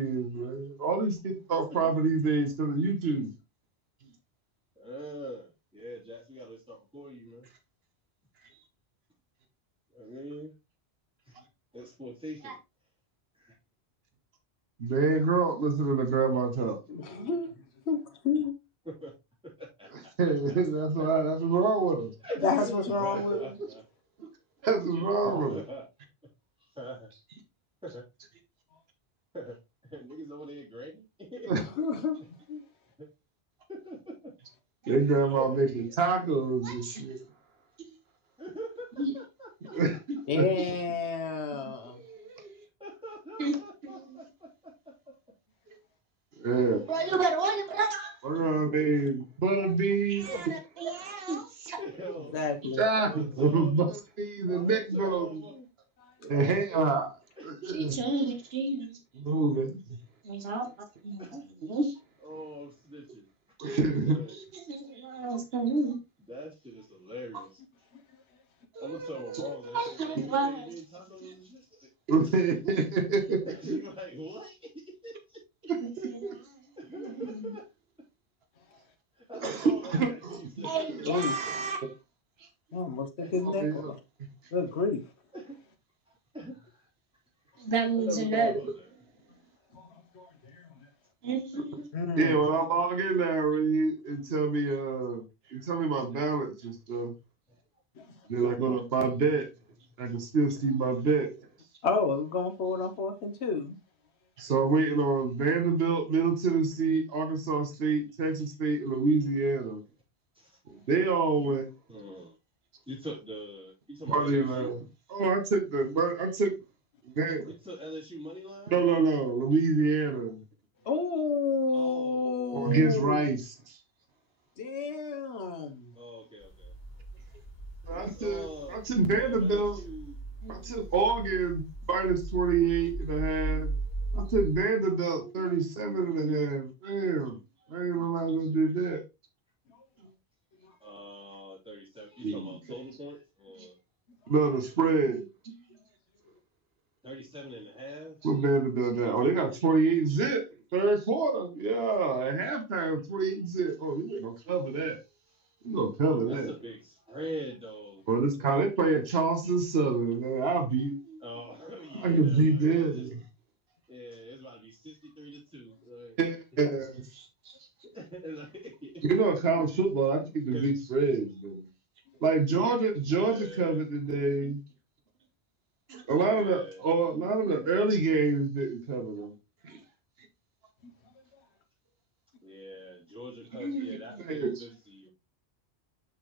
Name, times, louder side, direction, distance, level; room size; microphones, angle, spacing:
voice 1, 0.0-3.3 12.4-12.5 14.8-16.8 20.2-22.1 23.3-23.5 24.6-25.6 31.4-31.6 34.8-37.2 37.8-37.9 39.0-39.2 39.7-40.7 41.8-42.5 43.4-43.6 43.8-44.2 46.4-51.4 52.7-55.4 56.2-57.1 57.4-60.0 60.2-60.7 61.0-61.3 61.6-61.9 63.6-66.0 68.7-70.7 71.2-71.3 72.1-73.7 75.7-76.6 77.0-77.5 79.4-81.8 83.4-83.9 87.6-88.5 91.2-91.7 92.2-97.1 98.3-99.5 100.0-101.3 104.4-109.8 110.7-111.7 114.1-114.8 115.1-116.5 117.1-117.4 118.7-120.4 122.5-123.8 127.9-129.8 130.4-133.7 134.1-137.4 137.7-139.0 142.2-142.5 144.3-145.5 148.2-150.5 150.7-155.0 155.6-156.5 158.1-161.2 162.0-163.2 166.2-167.5 169.1-171.7 172.2-174.6 175.9-179.3 179.6-179.8 183.6-184.7, right 4 dB, 65° right, 1.4 m, -28 dB
voice 2, 1.6-1.9 4.8-7.5 9.9-10.5 11.3-11.4 11.7-12.6 13.3-13.5 18.8-19.1 19.6-19.9 22.2-23.8 25.2-25.8 26.7-27.1 27.8-28.0 29.3-29.6 29.9-31.5 33.0-33.1 33.7-34.3 35.4-35.5 38.4-39.7 42.8-44.7 45.1-45.2 46.6-47.5 48.0-48.1 48.4-48.6 48.9-49.1 49.6-49.7 50.3-50.5 51.3-51.4 51.8-52.3 52.9-53.9 54.5-55.7 56.3-57.1 57.4-57.5 57.8-57.9 61.2-61.4 62.2-63.3 64.0-64.4 66.2-67.6 68.8-71.9 73.5-75.4 76.8-77.7 79.1-80.9 83.2-83.4 85.3-85.6 86.1-86.9 88.0-88.9 91.8-91.9 110.3-110.6 111.9-112.4 112.9-114.8 117.5-118.8 121.7-122.4 125.9-126.7 127.9-128.8 129.2-130.2 140.8-143.8 147.0-148.2 156.3-158.0 158.3-158.7 161.2-163.1 163.9-166.2 167.9-169.0 170.5-170.7 173.1-173.8 176.0-176.8 182.4-185.1, right 1 dB, 5° right, 3.8 m, -43 dB
voice 3, 16.9-17.5 17.9-18.5 22.4-23.5 31.5-32.2 32.5-32.6 40.3-42.0 52.3-52.8 56.0-56.1 81.0-81.3 82.7-83.9 84.5-85.0 89.7-89.9 90.1-90.7 91.9-92.4 101.8-103.7 120.8-123.2 124.6-125.9, left 4 dB, 80° left, 1.3 m, -30 dB
sound 1, 126.4-134.6, right 3 dB, 60° left, 2.9 m, -37 dB
7.3 x 6.0 x 3.1 m
omnidirectional pair, 1.1 m